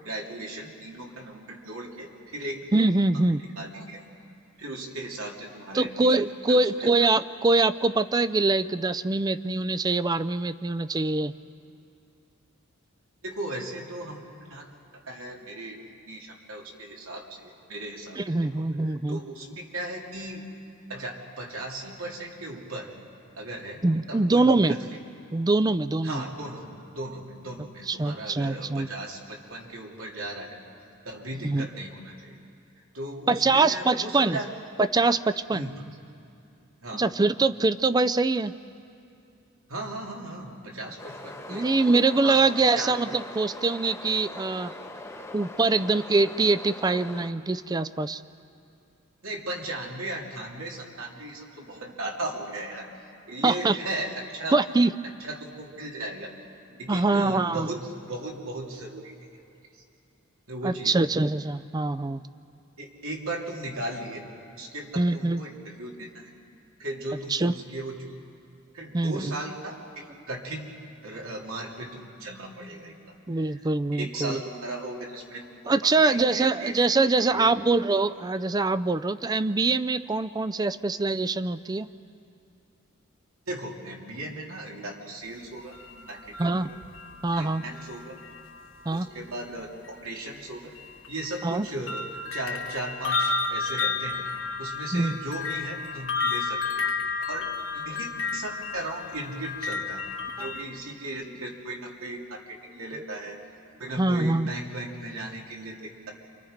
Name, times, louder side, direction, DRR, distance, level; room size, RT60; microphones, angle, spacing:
voice 1, 0.0-4.0 4.6-6.1 6.5-6.9 13.2-14.7 14.9-18.6 19.1-20.4 20.9-22.9 23.4-24.9 26.0-26.6 26.9-30.6 31.0-32.3 32.9-34.5 35.5-35.8 36.8-37.0 39.7-41.9 42.2-42.9 49.2-52.9 53.3-54.6 55.2-56.3 56.7-59.1 59.7-59.8 60.5-61.1 62.8-64.2 64.6-66.3 66.8-68.2 68.7-70.7 71.0-72.9 73.3-77.7 83.5-86.8 87.4-88.2 88.9-90.7 91.1-92.0 92.3-94.2 94.6-96.9 97.3-100.0 100.3-103.4 103.8-106.1, right 1 dB, 90° right, -1 dB, 2.9 m, -37 dB
voice 2, 2.7-3.4 5.7-11.3 18.2-19.2 23.8-24.8 25.3-26.2 27.9-28.9 31.4-31.7 33.3-34.4 34.8-35.7 36.9-38.5 41.5-44.7 45.3-48.2 53.4-53.8 54.5-54.9 56.9-57.7 60.6-62.2 65.0-65.4 67.3-67.5 68.9-69.3 73.3-74.4 75.7-81.9 86.4-86.7 87.2-87.7 88.9-89.1 91.4-91.7 94.9-95.2 100.4-100.5 104.0-104.5, right 3 dB, 20° right, 13 dB, 0.4 m, -24 dB
sound 1, 41.0-47.3, left 2 dB, 15° left, 1.3 m, -41 dB
sound 2, 85.7-88.9 89.8-90.0 90.8-100.6, left 4 dB, 70° left, 1.5 m, -32 dB
28.5 x 24.5 x 5.1 m, 2.6 s
head